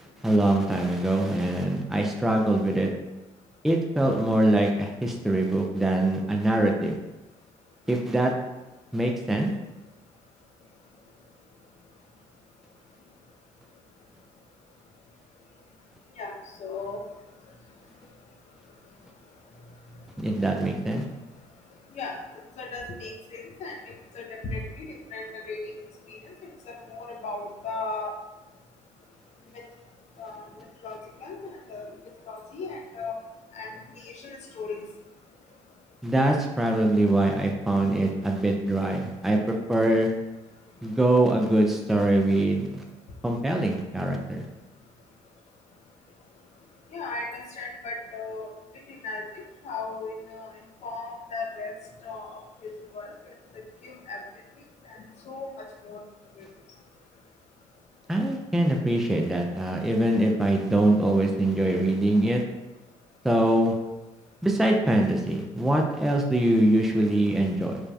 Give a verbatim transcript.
a long time ago, and I struggled with it. It felt more like a history book than a narrative, if that makes sense. Yeah, so If that makes sense. yeah, it's a does make sense and it's a definitely different reading experience. It's a more about the myth, uh, mythological and uh, mythology and uh, and creation stories. That's probably why I found it a bit dry. I prefer go a good story with compelling characters. Yeah, I understand, but uh, can you imagine how in, uh, inform the rest of his work? It's a give everything and so much more to it. I can appreciate that, uh, even if I don't always enjoy reading it. So, beside fantasy, what else do you usually enjoy?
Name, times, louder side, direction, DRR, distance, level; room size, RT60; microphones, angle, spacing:
voice 1, 0.2-2.9 3.6-7.0 7.9-8.3 8.9-9.5 20.2-21.0 36.0-40.1 40.8-42.8 43.2-44.4 58.1-62.4 63.2-63.8 64.4-67.8, right 1 dB, ahead, 1 dB, 0.4 m, -23 dB
voice 2, 16.2-17.0 21.9-22.2 22.6-23.8 24.1-25.7 26.9-28.1 30.2-30.4 30.8-31.9 32.3-33.2 33.5-33.7 34.0-34.8 46.9-48.5 49.0-49.2 49.6-50.5 50.8-51.7 52.0-53.1 53.8-54.2 55.3-55.5 55.8-56.0, left 3 dB, 55° left, 2 dB, 0.6 m, -36 dB
3.3 x 2.2 x 2.5 m, 1.0 s
supercardioid pair, 65°, 14 cm